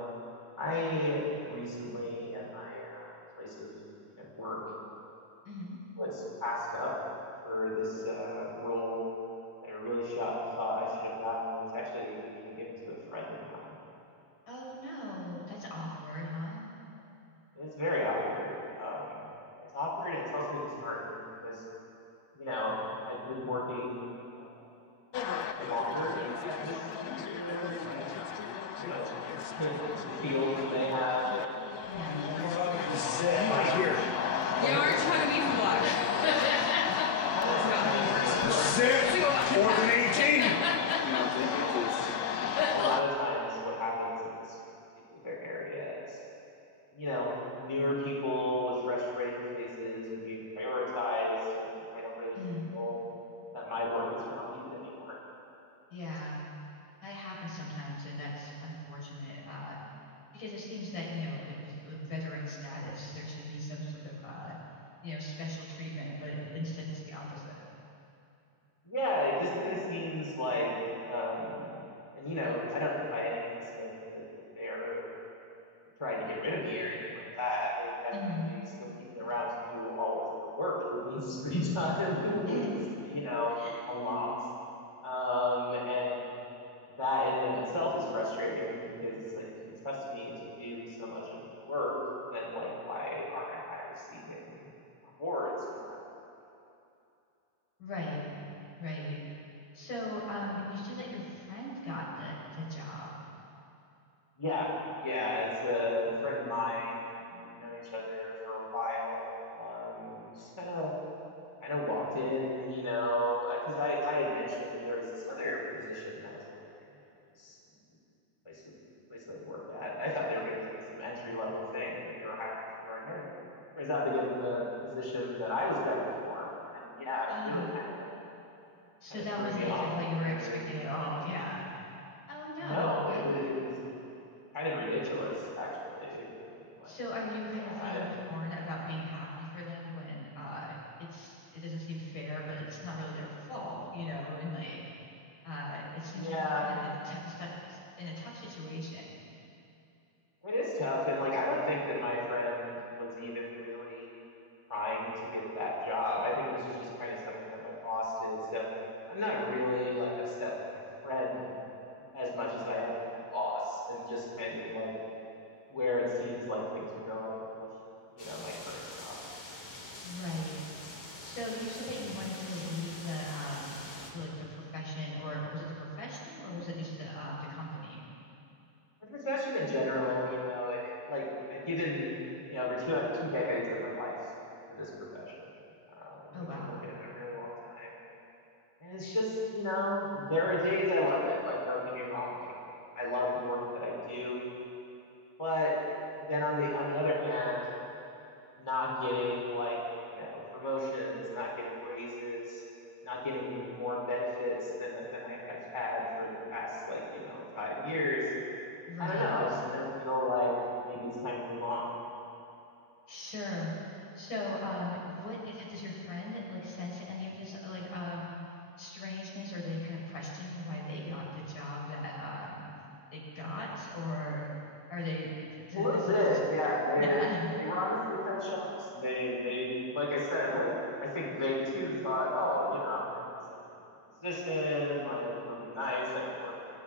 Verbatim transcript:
I recently at my uh, place of of work Mhm. was passed up for this uh, role that I really should, thought I should have gotten. It was actually being given to a friend of mine. Oh, no. That's awkward, huh? It's very awkward. Um, it's awkward and it's also disheartening because you know I'd been working uh, longer at this particular uh, you know field that they have. Sit right here. You are trying to be polite. Sit more than eighteen. A lot of times, what happens in this particular area is, you know, newer people with fresh brain faces are being prioritized for the management Mhm. role that my work is not needed anymore. Yeah, that happens sometimes, and that's unfortunate, uh, because it seems that, you know, with with veteran status, there should be some sort of, uh, you know, special treatment, but i instead it's the opposite. Yeah, it just kind of seems like, um, and you know, I don't by any means think that, that they're trying to get rid of me or anything like that. They Mhm. definitely still keep me around to do all of the work that needs to be done, which is, you know, a lot. Um, and that in and of itself is frustrating because it's like if you trust me to do so much of the work, then like why aren't I receiving rewards for that? Right, right. So, um, you said that your friend got the the job. Yeah, yeah, it's a friend of mine. We've known each other for a while. Um, we just kind of kind of walked in, you know, because I I had mentioned that there was this other position that was open at this place of place that I work at. I thought they were going to give me some entry level thing that they were hiring for, and then turns out they gave me the the position that I was better for, and yeah, it really Oh, kind of kind so of that threw me wasn't off even what you were there. expecting at all, yeah. Oh, no. No, it was it was kind of ridiculous actually. Like, So are you kind of feeling uh, torn about being happy for them when, uh, it's it doesn't seem fair, but it's not really their fault, you know, and, like, uh, it seems like you're kind yeah, of in a tou stu in a tough situation. it is tough, and like I don't think that my friend was even really trying to get that job. I think it was just kind of something that my boss did. So I'm not really like upset with my friend as much as I am with my boss, and just kind of like where it seems like things are going with you know my current job. Right. So you said that you wanted to leave the, um, the, like, the profession, or was it the profession, or was it just the, um, the company? The profession in general, you know, it, like I've given you know over two two decades of my life to this profession. Um, Oh, I've been wow. working it a very long time. And it's just, you know, there are days I love it. Like, don't get me wrong. Like, I love the work that I do, but then on the on the other hand, not getting like, you know, promotions, not getting raises, not getting more benefits than than I, I've had for the past like, you know, five years. I don't know. Right. I just kind of feel like maybe it's time to move on. Sure. So, um, what is it, does your friend, like, sense any of this, uh, like, um, strangeness, or do they kind of question why they got the job that, um, they got? Or are they A d little is it bit, just yeah. They yeah. they were honestly kind of shocked. They they like I said, like I think they too thought, oh, you know, I'm gonna get this entry level position. Like it'll be nice. I can work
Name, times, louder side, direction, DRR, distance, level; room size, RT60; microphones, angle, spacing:
voice 1, 0.6-3.7 4.2-4.6 6.0-6.9 7.4-9.0 9.6-13.8 17.5-19.3 19.7-21.6 22.3-22.8 23.0-24.5 25.6-28.2 28.8-29.1 29.6-31.5 31.8-31.9 32.7-33.8 34.4-36.5 37.2-39.9 40.1-42.1 42.6-44.6 45.1-46.2 46.9-52.4 52.7-52.9 53.5-55.1 68.8-70.7 71.0-71.7 72.1-74.2 74.5-75.0 76.0-78.1 78.4-82.6 83.0-83.5 83.9-84.3 85.0-86.3 87.0-89.5 89.8-91.4 91.7-91.9 92.2-94.7 95.2-95.5 104.4-109.2 109.5-110.9 111.6-116.6 117.4-117.6 118.4-118.6 119.1-123.3 123.7-128.1 129.1-129.9 130.2-130.6 132.6-133.7 134.5-136.9 137.6-138.1 146.2-146.7 150.4-154.2 154.7-158.7 159.1-160.6 161.0-161.5 162.1-162.9 163.3-164.9 165.7-167.7 168.1-169.2 179.0-182.2 182.5-184.2 184.7-185.5 185.9-188.0 188.8-192.5 192.9-194.4 195.4-195.7 196.2-197.6 198.6-199.8 200.1-202.6 203.0-208.2 209.0-210.5 210.8-211.8 225.7-227.2 227.6-230.7 231.0-233.6 234.2-236.5, left 1 dB, 10° left, -4 dB, 3.4 m, -34 dB
voice 2, 5.5-5.8 14.5-16.7 31.9-32.3 52.3-52.7 55.9-56.4 57.0-59.8 60.3-64.6 65.0-67.5 78.1-78.5 82.5-82.8 83.6-84.2 97.8-98.4 98.8-99.2 99.7-103.3 127.3-127.7 129.0-131.6 132.3-133.2 136.8-144.8 145.4-149.1 170.0-170.6 171.2-173.8 174.1-178.0 186.3-186.8 208.9-209.3 213.1-213.7 214.2-218.4 218.8-222.6 223.1-224.5 224.9-226.4 227.0-227.5, left 1 dB, 60° left, -4 dB, 6.4 m, -39 dB
sound 1, 25.1-43.0, left 8 dB, 75° left, 1.6 m, -30 dB
sound 2, 168.2-174.1, left 2 dB, 40° left, 3.5 m, -46 dB
27.0 x 26.0 x 3.7 m, 2.7 s
omnidirectional pair, 4.2 m